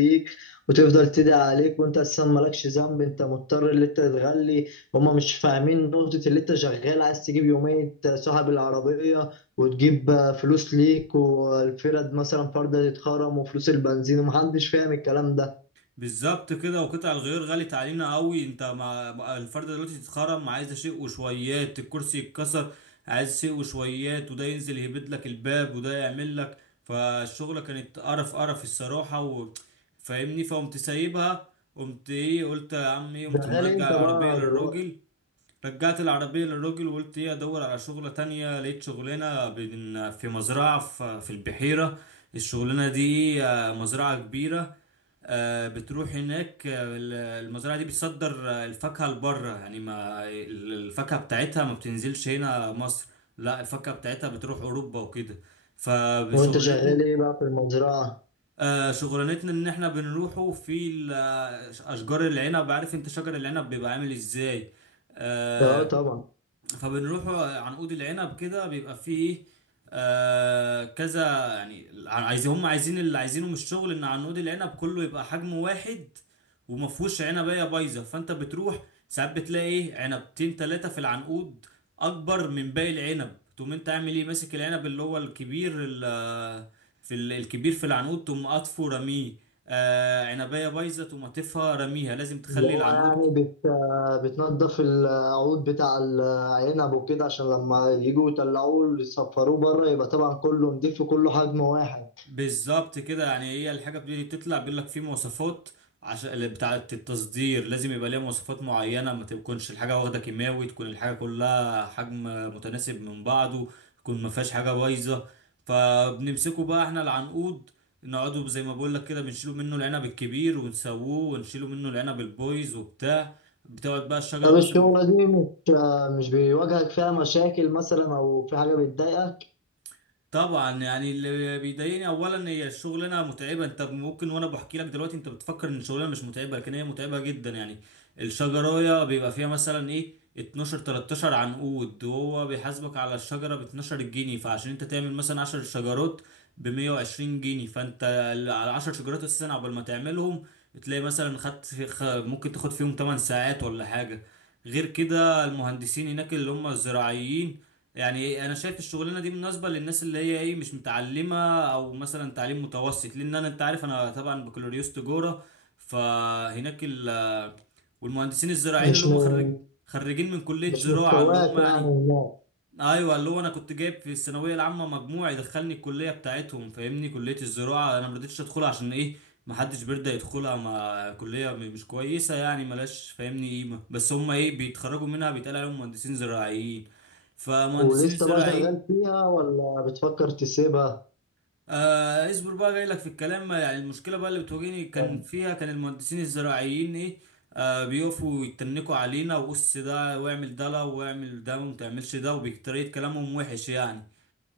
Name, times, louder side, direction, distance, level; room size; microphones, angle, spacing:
voice 1, 0.0-9.3 9.6-15.5 33.3-34.7 56.3-58.1 65.6-66.2 92.5-102.0 124.4-129.3 168.8-169.6 170.7-172.3 187.8-191.0 195.0-195.2, left 3 dB, 90° left, 1.0 m, -22 dB
voice 2, 16.0-26.5 26.9-29.5 30.1-31.4 31.8-34.9 35.6-44.7 45.2-53.0 53.4-55.3 55.8-57.0 58.6-64.6 65.1-65.9 66.6-69.4 69.9-76.1 76.7-78.8 79.1-81.6 82.0-86.6 87.1-89.3 89.7-93.1 102.3-105.6 106.0-115.2 115.7-117.6 118.0-123.3 123.7-124.9 130.3-140.1 140.3-150.4 150.8-154.2 154.6-157.5 157.9-165.4 165.9-167.5 168.0-169.5 169.9-171.9 172.7-179.1 179.5-186.8 187.4-188.7 191.7-197.1 197.5-204.0, right 3 dB, 60° right, 1.1 m, -29 dB
6.1 x 3.6 x 6.1 m
head